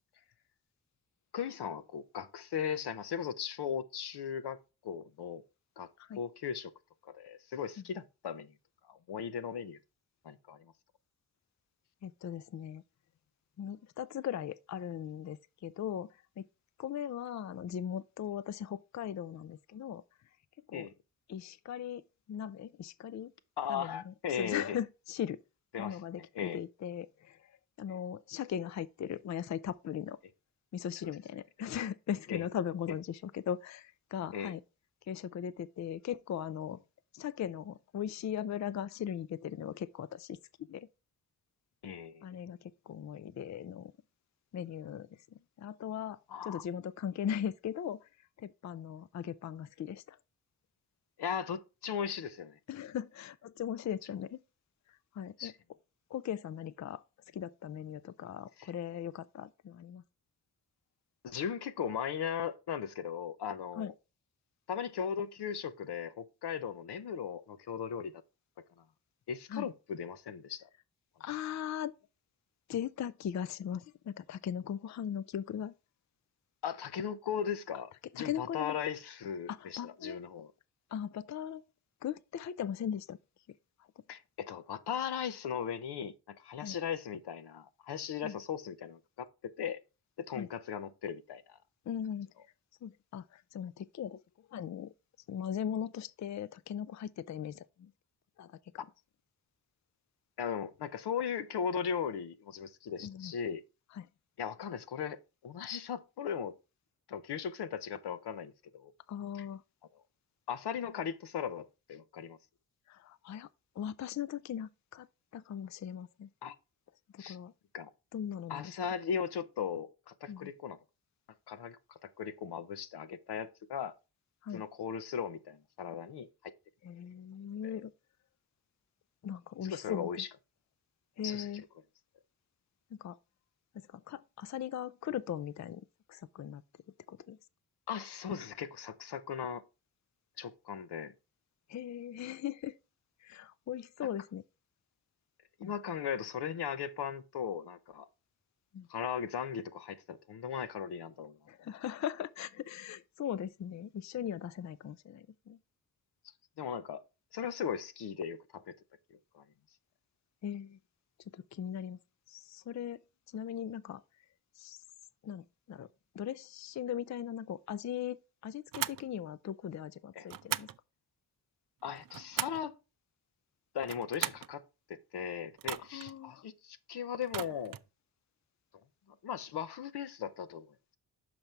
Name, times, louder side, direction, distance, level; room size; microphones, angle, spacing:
voice 1, 1.3-5.4 5.8-5.9 6.2-6.7 7.0-8.5 8.9-9.8 10.2-10.7 20.7-20.9 23.6-24.8 25.7-26.0 26.3-26.6 27.9-28.0 32.3-32.4 34.3-34.5 41.8-42.2 46.3-46.6 51.2-52.6 55.4-55.5 58.6-58.7 61.2-63.9 64.7-68.1 69.3-70.7 76.6-80.5 84.1-89.8 90.2-91.6 100.4-103.6 104.4-106.6 107.1-108.9 110.5-112.4 116.4-116.6 117.2-117.4 117.7-117.9 118.5-120.8 121.5-123.9 124.5-126.5 127.6-127.7 129.6-130.3 131.2-131.5 137.9-139.6 140.4-141.1 145.6-148.1 148.9-151.4 156.6-157.0 157.3-158.7 159.3-159.4 170.2-170.3 171.8-172.7 173.7-174.6 174.9-177.8 179.2-181.0, left 8 dB, 80° left, 0.8 m, -38 dB
voice 2, 12.0-12.8 13.6-16.1 16.4-16.5 16.8-20.0 20.7-20.9 21.3-22.0 22.3-23.3 23.7-25.4 25.8-27.5 27.8-30.2 30.7-34.6 35.1-36.8 37.1-40.4 40.7-40.9 42.2-43.9 44.5-48.1 48.4-50.2 52.7-54.4 54.9-55.5 56.1-57.0 57.3-60.0 63.8-63.9 69.5-69.7 71.2-71.9 72.7-75.7 78.2-78.7 79.5-80.2 80.9-81.6 82.0-83.2 86.6-86.8 88.2-88.4 90.4-90.5 91.9-92.3 92.8-94.2 94.5-94.9 95.3-97.9 98.4-98.8 103.0-103.3 103.9-104.1 109.1-109.6 112.9-113.5 113.8-115.1 115.3-116.3 117.1-117.5 118.1-118.7 120.3-120.5 124.4-124.6 126.8-127.9 129.2-130.2 131.2-131.6 132.9-133.2 133.9-136.6 137.1-137.4 141.7-142.8 143.2-144.4 145.6-145.7 148.7-148.9 151.5-155.6 160.4-160.8 161.3-162.0 162.3-163.0 163.3-164.0 164.6-164.8 165.2-165.9 166.1-170.7 175.9-176.4, left 9 dB, 45° left, 0.4 m, -39 dB
sound 1, 168.7-169.1 170.3-170.8 171.8-172.7 173.8-174.5 175.6-176.1 177.2-177.9, right 11 dB, 55° right, 0.5 m, -38 dB
6.0 x 5.2 x 4.5 m
cardioid pair, 65°, 40 cm